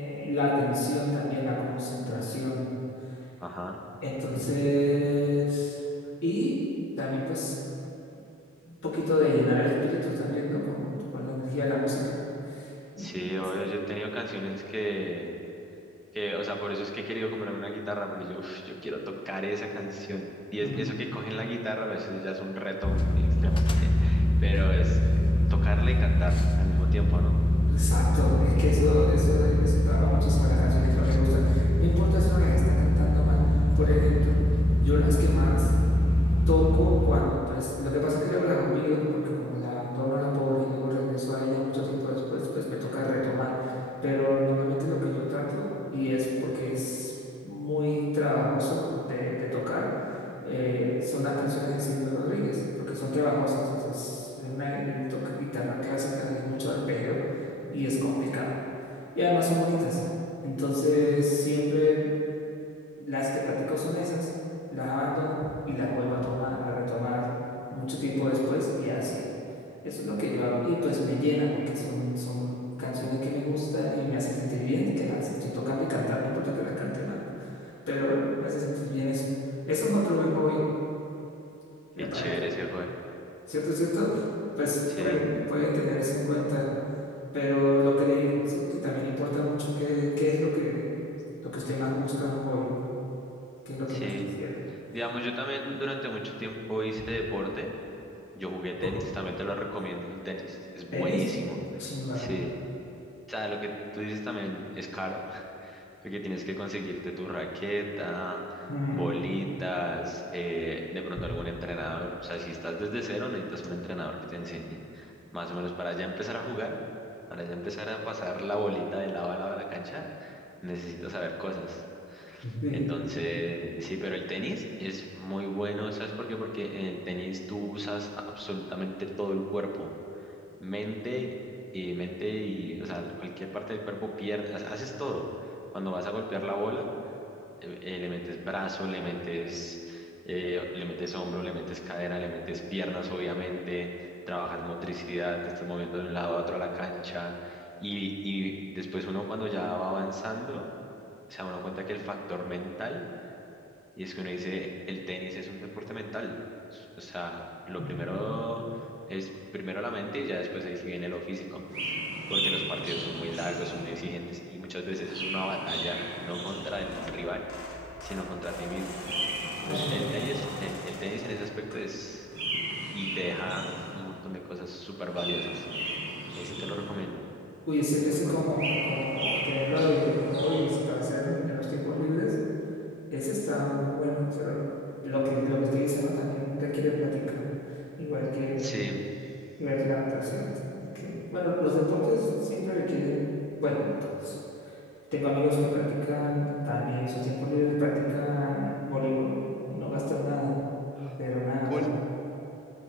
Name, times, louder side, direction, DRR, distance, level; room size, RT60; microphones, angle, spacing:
voice 1, 0.0-2.7 4.0-5.8 6.2-6.6 7.0-7.5 8.7-12.2 12.5-12.7 13.0-13.3 20.6-20.8 27.7-34.3 34.8-35.7 36.5-47.1 47.4-57.4 57.7-58.5 59.1-60.0 60.4-62.1 63.0-64.3 64.7-67.3 67.7-69.3 69.8-77.5 77.9-79.2 79.7-80.6 82.0-82.3 83.5-84.3 84.6-86.7 87.3-90.8 91.4-92.8 93.7-94.1 94.4-94.6 100.9-101.2 101.8-102.3 108.7-109.0 122.4-122.9 157.8-158.2 169.6-170.1 177.7-182.4 183.1-187.5 188.0-188.7 189.6-193.3 193.6-194.4 195.1-199.4 199.7-200.6 201.2-201.9, left 1 dB, 55° left, -10 dB, 2.6 m, -28 dB
voice 2, 3.4-3.8 13.0-15.3 16.1-27.4 82.0-82.9 85.0-85.2 93.9-94.2 94.7-97.7 98.3-102.5 103.3-115.1 115.3-116.8 117.3-121.8 122.1-128.1 128.3-129.9 130.2-130.3 130.6-131.3 131.7-136.9 137.6-150.6 151.3-153.0 154.0-156.4 156.7-169.0 169.7-172.3 172.9-175.7 176.4-177.2 178.0-178.4 188.6-189.0 201.0-201.2 201.6-201.9, equal, ahead, -1 dB, 1.0 m, -35 dB
sound 1, 22.8-37.2, left 1 dB, 25° left, 0.5 m, -23 dB
Chirp tweet, 161.7-164.1 164.8-167.3 168.8-171.0 172.2-174.1 174.9-177.2 178.3-180.8, right 1 dB, 55° right, 1.9 m, -35 dB
Propellor Jam, 166.6-172.2 172.7-172.9 174.2-174.3 174.5-174.6 174.9-175.1, left 2 dB, 75° left, 2.2 m, -42 dB
16.0 x 7.2 x 3.3 m, 2.9 s
head